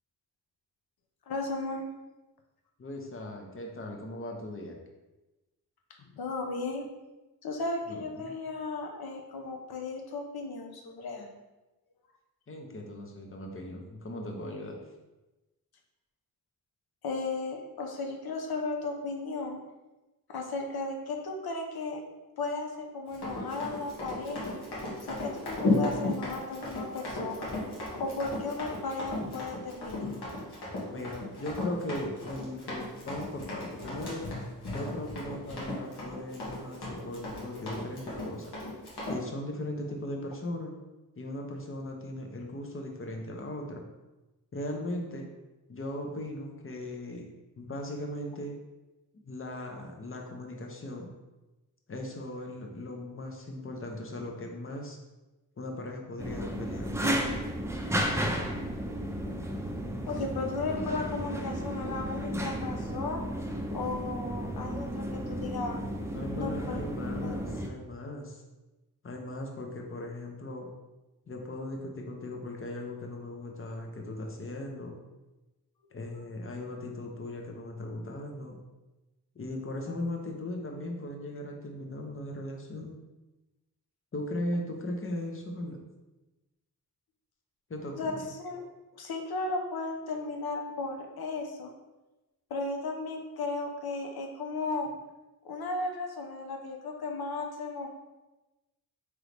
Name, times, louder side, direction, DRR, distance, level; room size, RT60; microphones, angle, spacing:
voice 1, 1.3-1.8 6.2-6.8 7.4-11.3 17.0-19.6 20.3-22.0 22.4-24.5 25.1-27.5 28.0-30.2 60.1-63.2 63.7-65.8 66.3-66.8 67.2-67.4 88.0-88.6 88.9-91.7 92.5-94.9 95.4-97.9, left 3 dB, 70° left, 3 dB, 0.7 m, -35 dB
voice 2, 2.8-4.8 7.9-8.3 12.5-14.8 30.9-34.2 34.7-38.5 39.1-40.7 41.2-43.8 44.5-45.3 45.7-47.3 47.6-48.6 49.2-51.1 51.9-55.0 55.6-56.9 66.1-68.4 69.0-70.7 71.3-75.0 75.9-78.6 79.3-82.9 84.1-85.8 87.7-88.3, left 1 dB, 35° left, 2 dB, 0.7 m, -38 dB
Run, 23.1-39.2, left 2 dB, 85° left, 1.3 m, -35 dB
sound 1, 56.2-67.7, equal, 5° right, 0.5 m, -33 dB
3.8 x 3.1 x 3.3 m, 1.1 s
wide cardioid pair, 80°, 38 cm